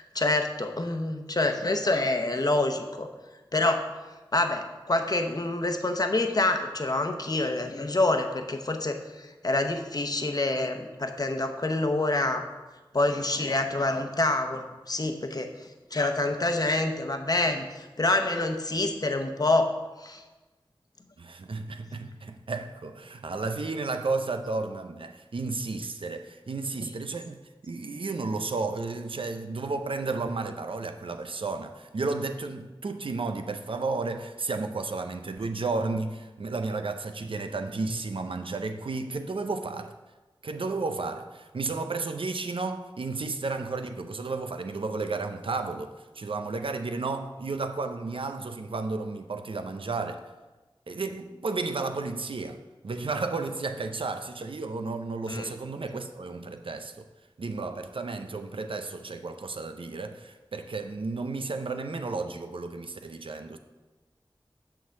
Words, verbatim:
Certo, mm, cioè, questo è logico, però vabbè, qualche mm, responsabilità ce l'ho anch'io, hai ragione, perché forse era difficile partendo a quell'ora poi riuscire a trovare un tavolo, sì, perché c'era tanta gente, va bene, però almeno insistere un po'. Ecco, alla fine la cosa torna a me. Insistere, insistere, cioè io non lo so, eh, cioè, dovevo prenderlo a male parole a quella persona. Gliel'ho detto in tutti i modi, per favore, siamo qua solamente due giorni, la mia ragazza ci tiene tantissimo a mangiare qui, che dovevo fare? Che dovevo fare? Mi sono preso dieci no, insistere ancora di più, cosa dovevo fare? Mi dovevo legare a un tavolo, ci dovevamo legare e dire no, io da qua non mi alzo fin quando non mi porti da mangiare. E e poi veniva la polizia, veniva la polizia a cacciarsi, cioè io non, non lo so, secondo me questo è un pretesto. Dimmelo apertamente, è un pretesto, c'è qualcosa da dire, perché non mi sembra nemmeno logico quello che mi stai dicendo.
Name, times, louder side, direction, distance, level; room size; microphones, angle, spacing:
voice 1, 0.0-3.1 3.5-3.8 4.3-12.4 12.9-15.5 15.9-19.7 20.0-20.2 55.3-55.5, left 2 dB, 45° left, 0.8 m, -27 dB
voice 2, 21.2-40.0 40.4-50.3 50.9-57.1 57.4-63.6, right 3 dB, 80° right, 0.6 m, -33 dB
9.0 x 3.8 x 7.0 m
wide cardioid pair, 70°, 9 cm